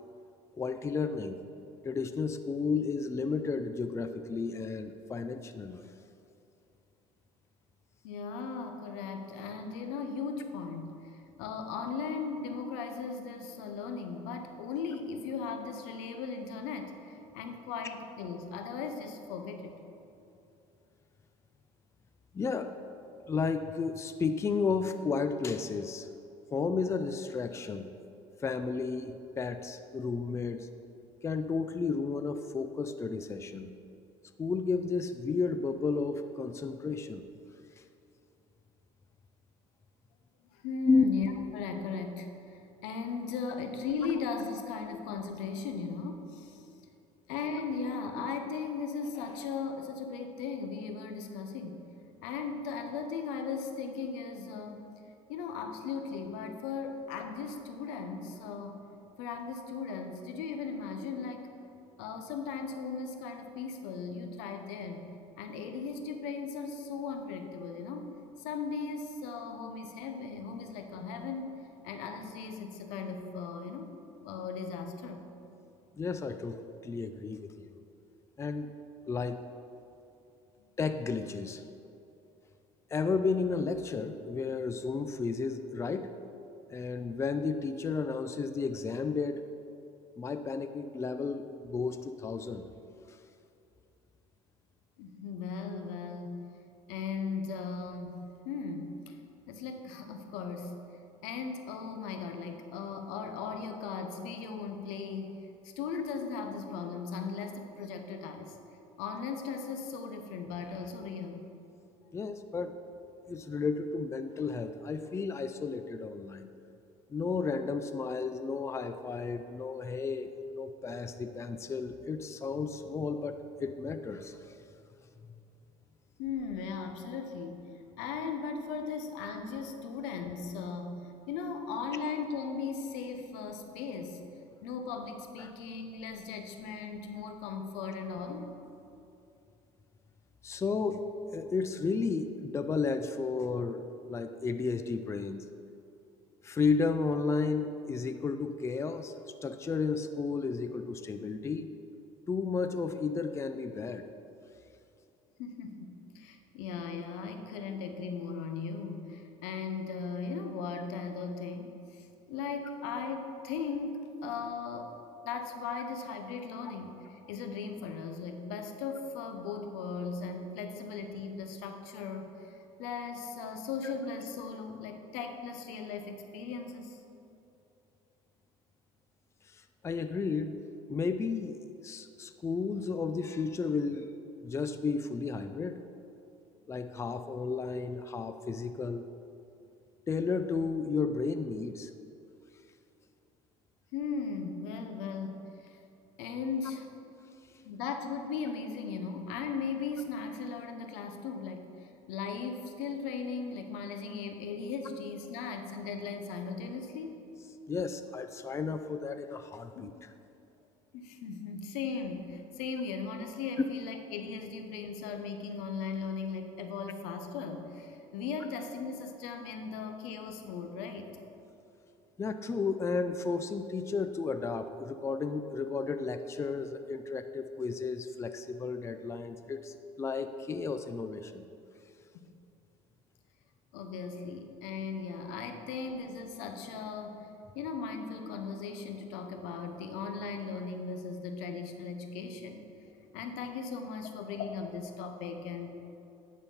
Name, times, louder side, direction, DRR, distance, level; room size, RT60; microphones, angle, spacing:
voice 1, 0.5-1.4 1.8-5.9 22.3-22.8 23.3-26.1 26.5-27.9 28.4-30.7 31.2-33.8 34.4-37.3 40.9-41.0 75.9-77.7 78.4-78.7 79.1-79.4 80.8-81.6 82.9-86.1 86.7-89.4 90.2-92.6 93.1-93.2 112.1-112.7 113.3-116.5 117.1-124.4 135.4-135.5 140.4-145.5 146.4-151.7 152.3-154.1 179.5-184.1 184.4-185.8 186.7-189.1 190.1-191.9 207.7-209.9 222.2-231.5, left 4 dB, 20° left, 9 dB, 0.4 m, -33 dB
voice 2, 8.0-19.8 40.5-46.6 47.3-51.8 52.2-54.8 55.3-58.8 59.2-61.5 62.0-65.1 65.4-68.1 68.4-71.6 71.8-73.9 74.2-75.3 95.0-96.5 96.9-99.2 99.5-100.8 101.2-108.6 109.0-111.5 126.2-127.6 128.0-134.2 134.6-138.5 155.4-164.9 165.2-177.0 193.9-195.8 196.2-197.0 197.6-207.1 209.7-210.0 210.9-221.1 232.1-232.3 233.7-237.3 237.5-242.6 243.1-245.7, left 5 dB, 85° left, 6 dB, 0.8 m, -38 dB
10.0 x 4.2 x 5.4 m, 2.7 s
supercardioid pair, 95°, 14 cm